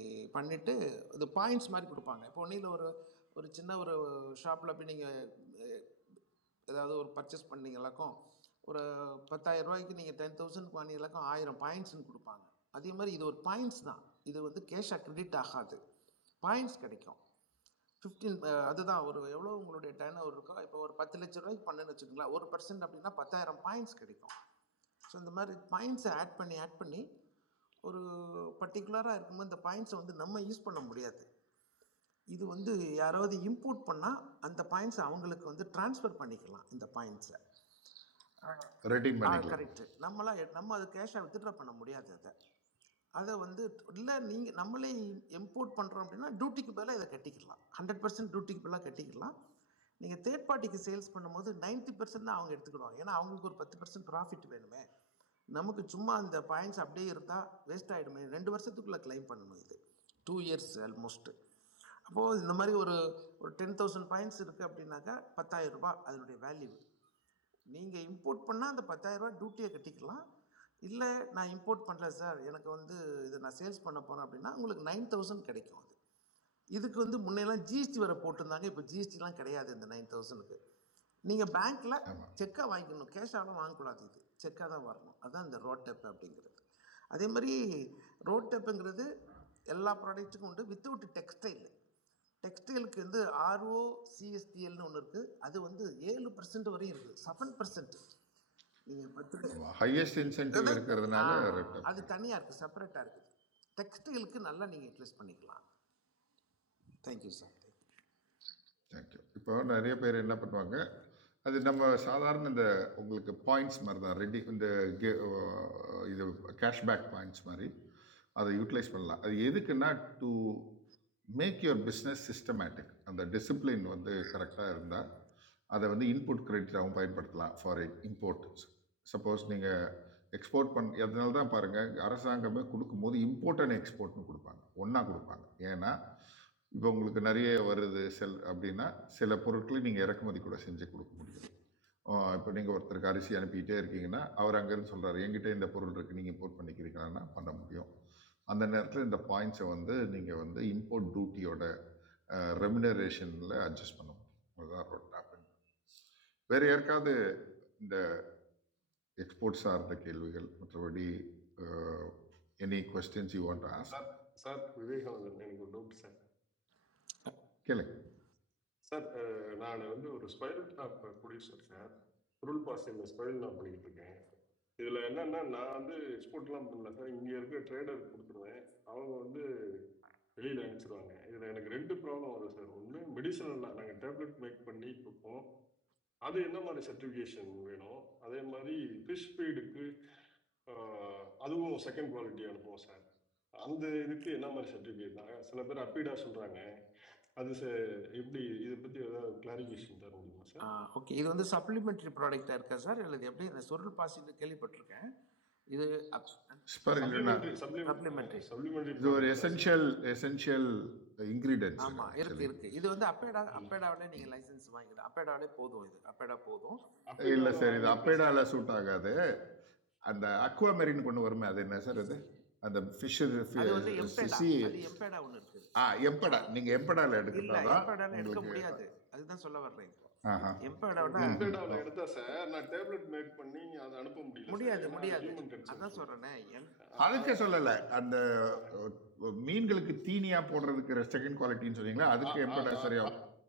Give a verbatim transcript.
பண்ணிவிட்டு இது பாயிண்ட்ஸ் மாதிரி கொடுப்பாங்க. இப்போ ஒன்றில் ஒரு ஒரு சின்ன ஒரு ஷாப்பில் போய் நீங்கள் ஏதாவது ஒரு பர்ச்சேஸ் பண்ணிங்களாக்கும் ஒரு பத்தாயிரம் ரூபாய்க்கு நீங்கள் டென் தௌசண்ட் பண்ணிங்களாக்கும் ஆயிரம் பாயிண்ட்ஸ்ன்னு கொடுப்பாங்க. அதே மாதிரி இது ஒரு பாயிண்ட்ஸ் தான். இது வந்து கேஷாக கிரெடிட் ஆகாது, பாயிண்ட்ஸ் கிடைக்கும். ஃபிஃப்டீன் அதுதான் ஒரு எவ்வளோ உங்களுடைய டர்ன் ஓவர் இருக்கோ. இப்போ ஒரு பத்து லட்ச ரூபாய்க்கு பண்ணுன்னு வச்சுக்கோங்களேன், ஒரு பர்சன்ட் அப்படின்னா பத்தாயிரம் பாயிண்ட்ஸ் கிடைக்கும். ஸோ இந்த மாதிரி பாயிண்ட்ஸை ஆட் பண்ணி ஆட் பண்ணி ஒரு பர்டிகுலராக இருக்கும்போது இந்த பாயிண்ட்ஸை வந்து நம்ம யூஸ் பண்ண முடியாது. இது வந்து யாராவது இம்போர்ட் பண்ணால் அந்த பாயிண்ட்ஸை அவங்களுக்கு வந்து ட்ரான்ஸ்ஃபர் பண்ணிக்கலாம். இந்த பாயிண்ட்ஸை கரெக்டு நம்மளாம் நம்ம அது கேஷாக வித்ட்ரா பண்ண முடியாது. அதை அதை வந்து இல்லை நீங்கள் நம்மளே இம்போர்ட் பண்ணுறோம் அப்படின்னா டியூட்டிக்கு பதிலாக இதை கட்டிக்கலாம். ஹண்ட்ரட் பர்சன்ட் டியூட்டிக்கு பதிலாக கட்டிக்கலாம். நீங்கள் தேர்ட் பார்ட்டிக்கு சேல்ஸ் பண்ணும்போது நைன்ட்டி பர்சன்ட் தான் அவங்க எடுத்துக்கிடுவாங்க. ஏன்னா அவங்களுக்கு ஒரு பத்து பர்சன்ட் ப்ராஃபிட் வேணுமே. நமக்கு சும்மா அந்த பாயிண்ட்ஸ் அப்படியே இருந்தால் வேஸ்ட் ஆகிடுமே. ரெண்டு வருஷத்துக்குள்ளே கிளைம் பண்ணணும். இது டூ இயர்ஸ் ஆல்மோஸ்ட்டு. அப்போது இந்த மாதிரி ஒரு ஒரு டென் தௌசண்ட் பாயிண்ட்ஸ் இருக்குது அப்படின்னாக்கா பத்தாயிரம் ரூபா அதனுடைய வேல்யூ. நீங்கள் இம்போர்ட் பண்ணால் அந்த பத்தாயிரம் ரூபா டியூட்டியை கட்டிக்கலாம். இல்லை நான் இம்போர்ட் பண்ணல சார், எனக்கு வந்து இதை நான் சேல்ஸ் பண்ண போகிறேன் அப்படின்னா உங்களுக்கு நைன் தௌசண்ட் கிடைக்கும். அது இதுக்கு வந்து முன்னெல்லாம் ஜிஎஸ்டி வர போட்டிருந்தாங்க. இப்போ ஜிஎஸ்டிலாம் கிடையாது இந்த நைன் தௌசண்ட்க்கு. நீங்கள் பேங்க்கில் செக்காக வாங்கிக்கணும், கேஷாகலாம் வாங்கக்கூடாது. இது செக்காக தான் வரணும். அதுதான் இந்த ரோட் டேப் அப்படிங்கிறது. அதே மாதிரி ரோட் டேப்புங்கிறது எல்லா ப்ராடக்ட்டுக்கும் உண்டு. Without textile. டெக்ஸ்டைலுக்கு வந்து ஆர்ஓசிஎஸ்டிஎல்னு ஒன்று இருக்குது. அது வந்து ஏழு பர்சன்ட் வரையும் இருக்குது. செவன் பர்சன்ட் நீங்கள் பத்து ஹையஸ்ட் இன்சென்டிவ் இருக்கிறதுனால அது தனியாக இருக்குது, செப்பரேட்டாக இருக்குது. டெக்ஸ்டைலுக்கு நல்லா நீங்கள் யூட்டிலைஸ் பண்ணிக்கலாம். Thank you sir. தேங்க்யூ. இப்போ நிறைய பேர் என்ன பண்ணுவாங்க, அது நம்ம சாதாரண இந்த உங்களுக்கு பாயிண்ட்ஸ் மாதிரி தான் ரெடி, இந்த இது கேஷ்பேக் பாயிண்ட்ஸ் மாதிரி அதை யூட்டிலைஸ் பண்ணலாம். அது எதுக்குன்னா to make your business systematic. அந்த டிசிப்ளின் வந்து கரெக்டாக இருந்தால் அதை வந்து இன்புட் கிரெடிட்டாகவும் பயன்படுத்தலாம் ஃபார் இம்போர்ட். சப்போஸ் நீங்கள் எக்ஸ்போர்ட் பண் அதனால தான் பாருங்கள் அரசாங்கமே கொடுக்கும்போது இம்போர்ட் அண்ட் எக்ஸ்போர்ட்னு கொடுப்பாங்க, ஒன்றா கொடுப்பாங்க. ஏன்னா இப்போ உங்களுக்கு நிறைய வருது செல் அப்படின்னா சில பொருட்களை நீங்கள் இறக்குமதி கூட செஞ்சு கொடுக்க முடியும். இப்போ நீங்கள் ஒருத்தருக்கு அரிசி அனுப்பிக்கிட்டே இருக்கீங்கன்னா அவர் அங்கேருந்து சொல்கிறார் என்கிட்ட இந்த பொருள் இருக்குது நீங்கள் இம்போர்ட் பண்ணிக்கிறீங்களான்னா பண்ண முடியும். அந்த நேரத்தில் இந்த பாயிண்ட்ஸை வந்து நீங்கள் வந்து இம்போர்ட் டியூட்டியோட ரெமினரேஷனில் அட்ஜஸ்ட் பண்ண முடியும். அதுதான் ரோட் டேப். வேறு யாருக்காவது இந்த எக்ஸ்போர்ட் சார்ந்த கேள்விகள், மற்றபடி any questions you want to ask? Sir Vivekanandan, எனக்கு ஒரு டவுட் சார். கேளுங்க சார். நான் வந்து ஒரு ஸ்பைரல் டாப் ப்ரொடியூசர் சார். பொருள் பாசிங் ஸ்பைரல் டாப் பண்ணிக்கிட்டு இருக்கேன். இதில் என்னென்னா நான் வந்து எக்ஸ்போர்ட்லாம் பண்ணல சார். இங்கே இருக்க ட்ரேடருக்கு கொடுத்துருவேன், அவங்க வந்து வெளியில் அனுப்பிச்சிடுவாங்க. இதில் எனக்கு ரெண்டு ப்ராப்ளம் வரும் சார். ஒன்று மெடிசனலாக நாங்கள் டேப்லெட் மேக் பண்ணி கொடுப்போம், அது என்ன மாதிரி சர்டிஃபிகேஷன் வேணும். அதே மாதிரி ஃபிஷ் ஃபீடுக்கு அதுவும் செகண்ட் குவாலிட்டி அனுப்புவோம் சார். அந்த இதுக்கு என்ன மாதிரி சர்டிஃபிகேட் தாங்க? சில பேர் அப்பீடா சொல்கிறாங்க, அது எப்படி, இதை பற்றி ஏதாவது கிளாரிஃபிகேஷன் தர முடியுமா சார்? ஓகே, இது வந்து சப்ளிமெண்ட்ரி ப்ராடக்டாக இருக்கா சார்? இல்லை எப்படி இந்த சொருள் பாசின்னு கேள்விப்பட்டிருக்கேன். இது சப்ளிமெண்ட்ரி சப்ளிமெண்ட்ரி இது ஒரு எசென்ஷியல் எசென்ஷியல் இன்கிரீடியன்ட்ஸ். ஆமாம் இருக்கு இருக்கு. இது வந்து அப்பேடா அப்பேடாவிலே நீங்கள் லைசன்ஸ் வாங்கிக்கலாம். அப்பேடாவிலே போதும், இது அப்பேடா போதும். இல்லை சார், இது அப்பேடாவில் சூட் ஆகாது. அந்த அக்வா மெரின் கொண்டு வருமே, அது என்ன சார்? அது அந்த ஃபிஷ் எம்பேடா ஒன்று இருக்குது. ஆ எம்பேடா நீங்கள் எம்பேடாவில் எடுக்கலாம். எம்பேடாவில் எடுக்க முடியாது, அதுதான் சொல்ல வர்றேன். எம்பேடாவில் எடுத்தா சார் நான் டேப்லெட் மேக் பண்ணி அதை அனுப்ப முடியாது முடியாது அதான் சொல்கிறேன். அதுக்கே சொல்லலை, அந்த மீன்களுக்கு தீனியாக போடுறதுக்கு செகண்ட் குவாலிட்டின்னு சொன்னீங்களா, அதுக்கு எம்பேடா சரியாகும்.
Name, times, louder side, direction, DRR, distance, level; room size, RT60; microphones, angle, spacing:
voice 1, 0.0-2.9 3.4-5.8 6.7-8.1 8.7-12.4 12.7-14.0 14.3-15.8 16.4-17.1 18.0-23.9 24.2-24.4 25.0-27.1 27.8-31.1 32.3-37.4 37.8-38.1 38.4-38.7 39.2-42.3 43.1-49.3 50.0-54.9 55.5-59.6 60.3-61.3 61.8-63.1 63.4-66.8 67.7-70.3 70.6-75.8 76.7-80.6 81.2-82.1 82.4-84.1 84.4-86.4 86.8-89.2 89.7-91.7 92.4-98.1 98.9-99.8 100.5-103.1 103.8-105.6 107.0-107.5 108.4-108.5 110.8-110.9 124.2-124.4 141.3-141.5 200.6-205.1 205.7-206.6 207.9-208.4 211.8-216.8 223.6-225.7 226.2-226.5 227.3-229.9 230.6-231.4 234.5-235.4 235.7-236.7, right 4 dB, 85° right, 12 dB, 1.2 m, -39 dB
voice 2, 38.8-39.5 99.5-101.6 108.9-109.0 109.5-110.9 111.4-117.7 118.4-120.6 121.3-122.7 123.1-125.1 125.7-128.6 129.1-129.9 130.3-136.0 136.3-136.4 136.7-141.4 142.0-147.8 148.5-151.8 152.3-154.2 154.6-155.2 156.5-157.4 157.8-158.2 159.2-160.5 160.7-161.2 161.6-162.1 162.6-163.9 167.7-167.9 206.7-207.4 208.9-210.9 211.2-211.8 212.3-212.5 217.2-219.4 220.0-222.2 222.6-224.7 225.7-227.8 228.1-228.8 230.2-230.6 231.2-231.8 237.0-238.9 239.2-243.1, right 3 dB, 55° right, 9 dB, 1.6 m, -34 dB
voice 3, 164.4-166.0 168.9-171.9 172.4-174.2 174.8-179.9 180.4-185.4 186.2-190.3 190.7-193.0 193.5-200.7 207.0-209.7 213.5-213.7 217.1-218.4 231.0-236.0 236.8-237.7 238.4-238.8 242.2-243.1, equal, ahead, 3 dB, 3.0 m, -44 dB
29.5 x 18.5 x 5.2 m, 0.65 s
head